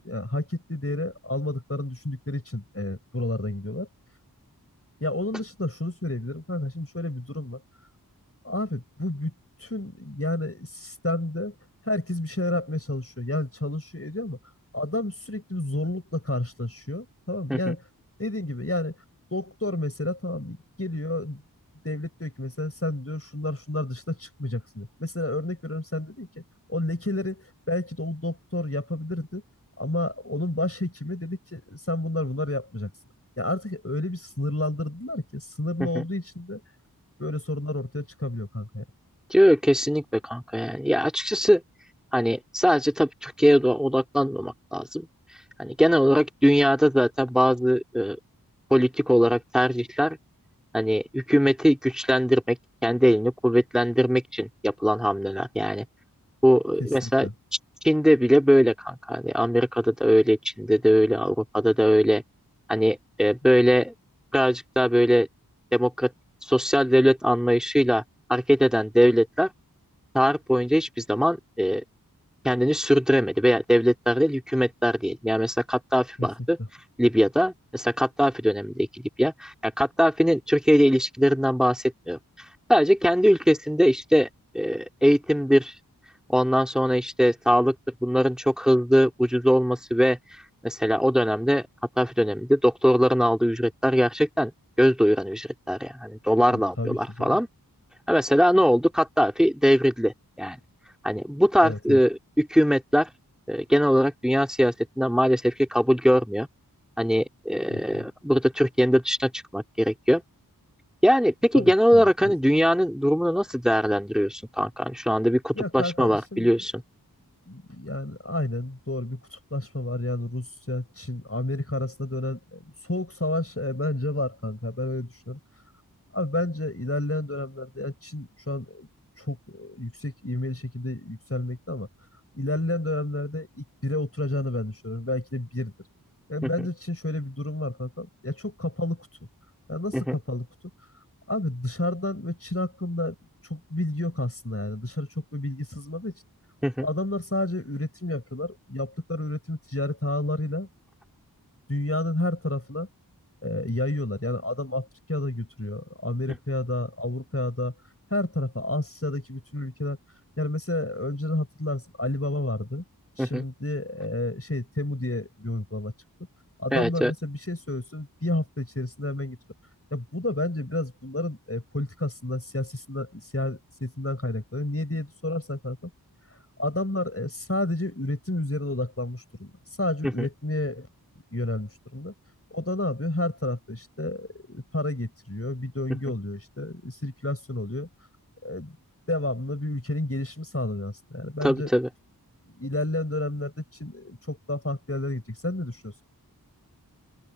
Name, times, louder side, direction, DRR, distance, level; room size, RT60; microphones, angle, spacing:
voice 1, 0.0-3.9 5.0-7.6 8.4-9.3 9.6-11.5 11.9-14.4 14.7-17.8 18.2-18.9 19.3-21.4 21.8-26.4 26.7-29.4 29.8-32.9 33.4-36.6 37.2-38.8 56.8-57.3 76.2-76.3 96.5-97.4 101.6-102.0 107.7-108.1 111.5-112.1 115.5-116.5 117.5-125.4 126.1-128.9 129.2-131.9 132.3-135.7 136.3-139.1 139.7-140.5 141.3-143.1 143.5-146.1 146.8-150.7 151.7-152.9 153.4-157.7 158.1-160.0 160.4-162.8 163.2-165.9 166.6-169.4 169.9-175.9 176.6-179.5 179.8-180.9 181.3-182.1 182.5-187.9 188.4-188.7 189.1-191.7 192.4-196.1, left 2 dB, 35° left, 6.6 m, -30 dB
voice 2, 39.3-41.6 42.1-45.1 45.6-48.2 48.7-50.2 50.7-52.6 52.8-55.8 56.4-57.3 57.8-62.2 62.7-63.9 64.3-65.3 65.7-66.1 66.4-68.0 68.3-69.5 70.1-71.8 72.4-76.6 77.0-82.2 82.7-84.3 84.5-85.7 86.3-87.7 88.0-91.6 92.0-94.5 94.8-97.5 98.1-100.6 101.0-103.1 103.5-106.5 107.0-110.2 111.0-116.8 136.4-136.5 139.9-140.1 146.6-146.9 163.2-163.4 166.7-167.1 180.0-180.3 191.4-191.9, equal, ahead, 4.2 m, -21 dB
open air
wide cardioid pair, 45°, 38 cm